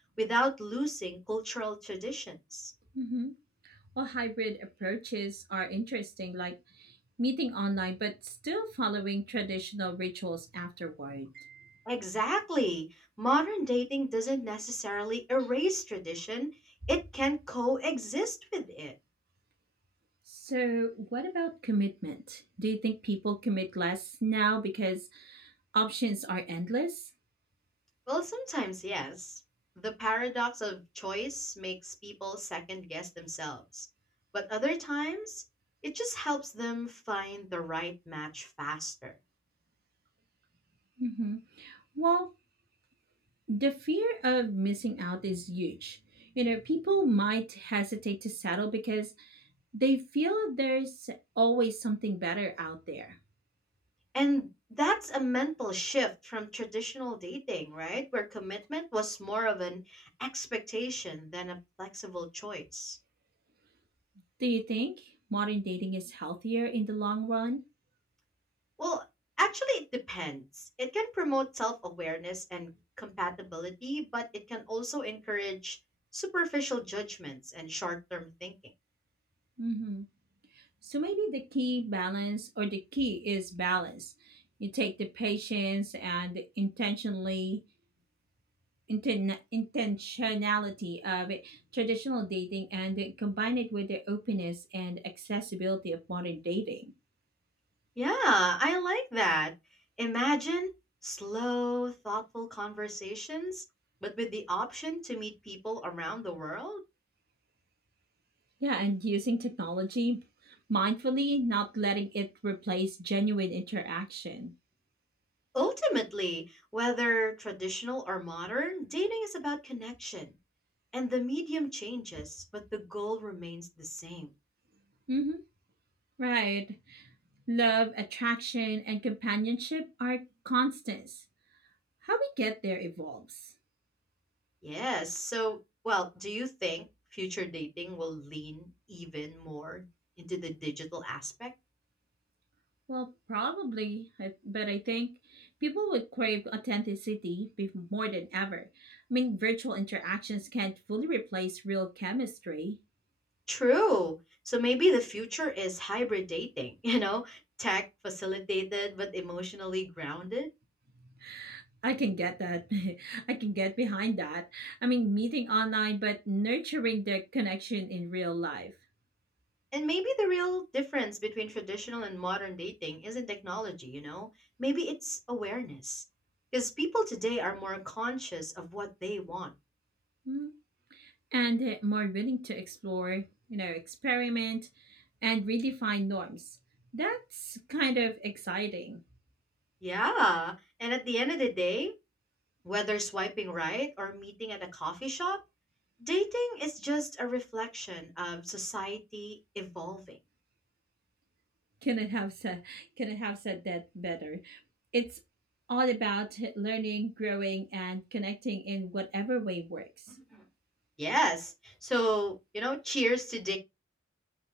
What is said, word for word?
without losing cultural traditions. Hmm. Well, hybrid approaches are interesting, like meeting online but still following traditional rituals afterward. Exactly. Modern dating doesn't necessarily erase tradition, it can coexist with it. So, what about commitment? Do you think people commit less now because options are endless? Well, sometimes, yes. The paradox of choice makes people second guess themselves. But other times, it just helps them find the right match faster. Hmm. Well, the fear of missing out is huge. You know, people might hesitate to settle because they feel there's always something better out there. And that's a mental shift from traditional dating, right? Where commitment was more of an expectation than a flexible choice. Do you think modern dating is healthier in the long run? Well, actually, it depends. It can promote self awareness and compatibility, but it can also encourage superficial judgments and short term thinking. Hmm. So maybe the key balance or the key is balance. You take the patience and intentionally inten- intentionality of traditional dating and combine it with the openness and accessibility of modern dating. Yeah, I like that. Imagine slow, thoughtful conversations, but with the option to meet people around the world. Yeah, and using technology mindfully, not letting it replace genuine interaction. Ultimately, whether traditional or modern, dating is about connection. And the medium changes, but the goal remains the same. Hmm. Right. Love, attraction, and companionship are constants. How we get there evolves. Yes, so, well, do you think future dating will lean even more into the digital aspect? Well, probably, I- but I think people would crave authenticity be- more than ever. I mean, virtual interactions can't fully replace real chemistry. True. So maybe the future is hybrid dating, you know, tech facilitated but emotionally grounded. I can get that. I can get behind that. I mean, meeting online, but nurturing the connection in real life. And maybe the real difference between traditional and modern dating isn't technology, you know? Maybe it's awareness. Because people today are more conscious of what they want. Hmm. And uh, more willing to explore, you know, experiment and redefine norms. That's kind of exciting. Yeah. And at the end of the day, whether swiping right or meeting at a coffee shop, dating is just a reflection of society evolving. Couldn't have said couldn't have said that better. It's all about learning, growing, and connecting in whatever way works. Yes. So, you know, cheers to dating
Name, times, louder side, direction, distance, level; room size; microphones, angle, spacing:
voice 1, 0.2-2.7 11.8-12.9 13.2-16.5 16.9-18.9 28.1-29.3 29.8-33.8 34.3-35.4 35.8-39.1 54.1-54.5 54.8-63.0 68.8-69.0 69.4-70.4 70.8-72.7 73.0-75.8 76.1-78.5 98.0-99.5 100.0-100.7 101.0-103.6 104.0-106.8 115.5-116.4 116.7-120.3 120.9-124.3 134.6-135.6 135.8-136.8 137.1-139.8 140.3-141.5 153.5-154.2 154.4-160.5 169.7-174.3 174.6-176.0 176.5-179.5 189.8-191.9 192.6-195.4 196.0-200.2 210.1-210.4 211.0-213.6, equal, ahead, 3.4 m, -33 dB
voice 2, 2.9-3.3 3.6-6.5 6.8-6.9 7.2-11.7 20.3-27.0 41.0-42.3 43.5-49.4 49.7-53.1 64.4-67.6 79.6-80.0 80.8-87.6 88.9-96.8 108.6-110.2 110.7-114.5 125.1-125.4 126.2-127.0 127.5-130.2 130.4-131.1 132.0-133.2 142.9-152.8 161.2-168.7 180.3-180.5 180.9-183.2 183.5-184.6 185.2-186.4 186.9-189.0 201.8-204.6 204.9-205.0 205.7-209.8, right 2 dB, 55° right, 1.8 m, -32 dB
8.2 x 5.6 x 3.7 m
head